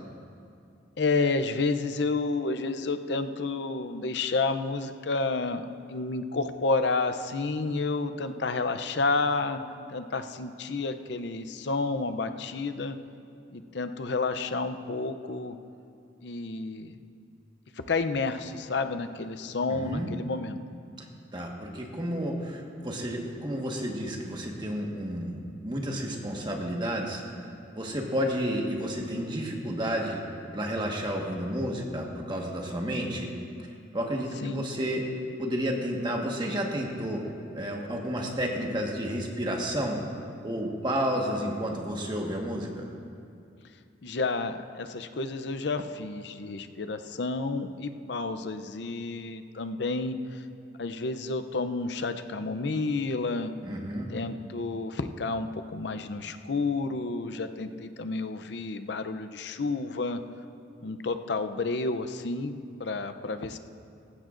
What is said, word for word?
É, às vezes eu às vezes eu tento deixar a música me incorporar, assim, eu tentar relaxar, tentar sentir aquele som, a batida, e tento relaxar um pouco e e ficar imerso, sabe, naquele som, naquele Uhum. momento. Tá, porque como você como você disse que você tem um um muitas responsabilidades, você pode e você tem dificuldade para relaxar ouvindo música por causa da sua mente, eu acredito que Sim. você poderia tentar você já tentou, eh, algumas técnicas de respiração ou pausas enquanto você ouve a música? Já, essas coisas eu já fiz, de respiração e pausas, e também, às vezes, eu tomo um chá de camomila, Uhum. tento ficar um pouco mais no escuro, já tentei também ouvir barulho de chuva, um total breu, assim, pra pra ver se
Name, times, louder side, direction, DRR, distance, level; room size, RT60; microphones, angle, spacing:
voice 1, 1.0-9.6 9.9-13.0 13.5-15.6 16.2-16.9 17.8-20.6 34.4-34.6 44.0-50.4 50.8-53.5 54.1-60.2 60.8-63.6, left 3 dB, 60° left, 10 dB, 0.6 m, -30 dB
voice 2, 19.7-20.1 21.0-21.1 21.3-27.2 27.7-30.2 30.5-33.3 33.9-35.0 35.4-37.2 37.5-40.0 40.4-42.8 53.6-54.1, equal, 25° right, 0 dB, 1.4 m, -31 dB
18.0 x 15.5 x 2.6 m, 2.6 s
head